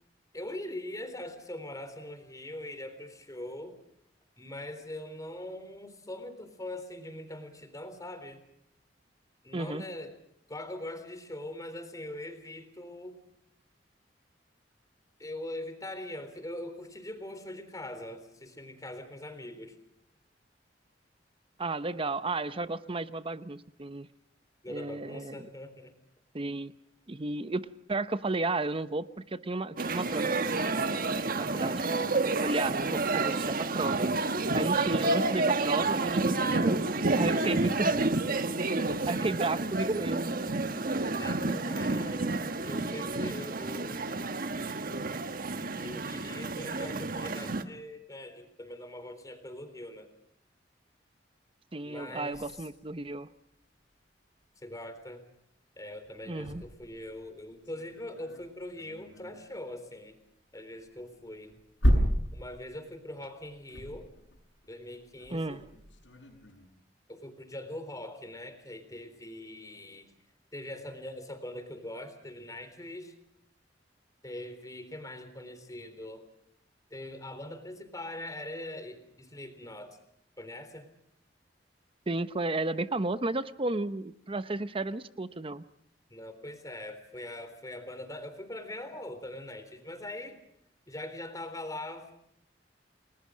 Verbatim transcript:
Eu iria, acho que se eu morasse no Rio, eu iria pro show, mas eu não sou muito fã assim de muita multidão, sabe? Não, Uhum. né? Claro que eu gosto de show, mas assim, eu evito, eu evitaria. Eu, eu curti de boa o show de casa, assistindo em casa com os amigos. Ah, legal. Ah, eu já gosto mais de uma bagunça, assim. Não da bagunça. É, sim. E, e o pior que eu falei, ah, eu não vou porque eu tenho uma, eu fiz uma prova essa semana de faculdade. Eu falei, ah, não vou porque eu vou estudar pra prova. Aí não fui, não estudei pra prova, não liguei pra show. Aí eu fiquei muito triste. Aí fiquei bravo comigo mesmo. Sim, sim, mas eu tenho vontade de, né, de também dar uma voltinha pelo Rio, né? Sim, eu, ah, eu gosto muito Mas do Rio. você gosta? É, eu também, às vezes que eu Uhum. fui, eu, eu inclusive eu eu fui pro Rio pra show, assim, às vezes que eu fui. Uma vez eu fui pro Rock in Rio, Hum. dois mil e quinze. Eu fui pro dia do rock, né? Que aí teve teve essa minha, essa banda que eu gosto, teve Nightwish, teve quem mais de conhecido? Teve, a banda principal era, era Slipknot. Conhece? Sim, co- ela é bem famosa, mas eu, tipo, n- pra ser sincero, eu não escuto, não. Não, pois é, foi a, foi a banda da. Eu fui pra ver a outra, né, Nightwish, mas aí, já que já tava lá,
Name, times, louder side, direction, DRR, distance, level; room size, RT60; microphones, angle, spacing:
voice 1, 0.3-3.8 4.4-8.4 9.4-10.2 10.5-13.2 15.2-19.8 24.6-25.9 31.4-31.8 37.2-38.1 38.8-39.5 41.2-42.2 42.7-44.1 45.7-50.1 51.8-52.7 54.6-55.2 55.8-60.2 60.5-61.5 62.3-64.1 64.7-65.6 67.1-70.1 70.5-73.1 74.2-76.3 76.9-80.0 80.4-80.9 86.1-90.4 90.9-92.1, left 1 dB, 20° left, 9 dB, 3.7 m, -42 dB
voice 2, 9.5-9.8 21.6-24.1 24.7-25.4 26.3-26.7 27.1-31.0 31.4-31.8 32.3-34.1 34.5-37.9 39.1-40.3 51.7-53.3 56.3-56.6 65.3-65.6 82.1-85.6, right 2 dB, 30° right, 13 dB, 0.8 m, -33 dB
sound 1, 29.8-47.6, right 3 dB, 50° right, 1.3 m, -29 dB
sound 2, 52.3-53.3 56.0-59.6 60.8-66.7, equal, 80° left, 7.0 m, -34 dB
30.0 x 20.5 x 6.4 m, 0.72 s
head